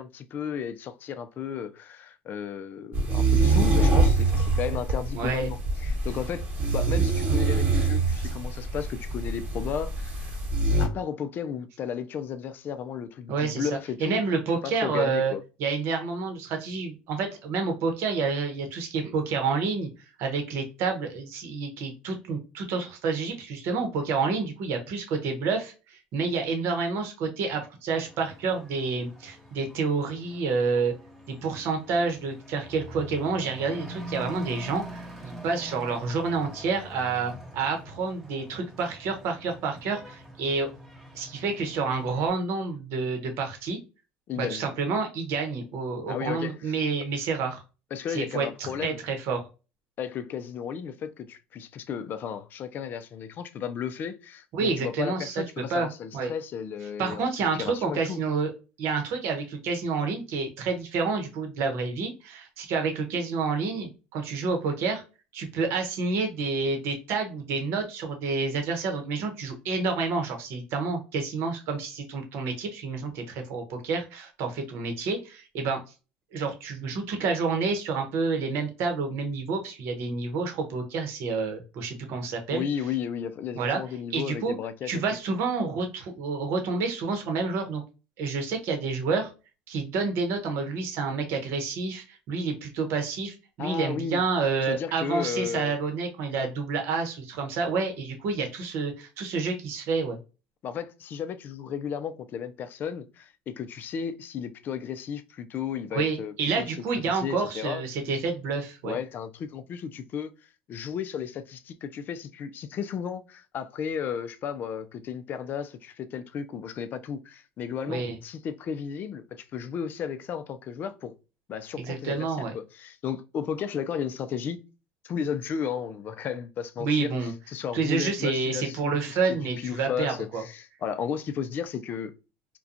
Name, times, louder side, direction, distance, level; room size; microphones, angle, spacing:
voice 1, 0.0-6.5 6.7-10.4 10.8-14.2 14.6-15.4 44.3-44.6 46.1-46.7 47.9-49.0 50.0-57.3 57.5-58.2 82.5-85.0 93.6-94.2 94.6-95.7 100.6-107.8 108.8-110.3 110.7-121.1 121.5-124.6 125.0-132.1, left 7 dB, 45° left, 0.4 m, -34 dB
sound 1, 2.9-10.9, right 3 dB, 40° right, 1.2 m, -24 dB
voice 2, 5.1-5.5 13.3-15.3 15.6-19.9 20.2-30.9 31.3-40.7 41.1-43.8 44.4-47.6 48.1-49.4 54.5-55.9 56.1-56.3 57.0-58.5 58.8-65.0 65.3-75.8 76.3-82.6 83.5-83.8 84.1-84.6 84.8-87.8 88.2-89.3 89.7-100.2 105.9-108.9 117.9-118.2 121.8-122.5 126.8-127.3 127.7-130.4, right 4 dB, 65° right, 0.8 m, -29 dB
Truck / Accelerating revving vroom, 27.9-42.3, equal, 5° right, 0.9 m, -44 dB
2.3 x 2.2 x 2.6 m
supercardioid pair, 85°, 5 cm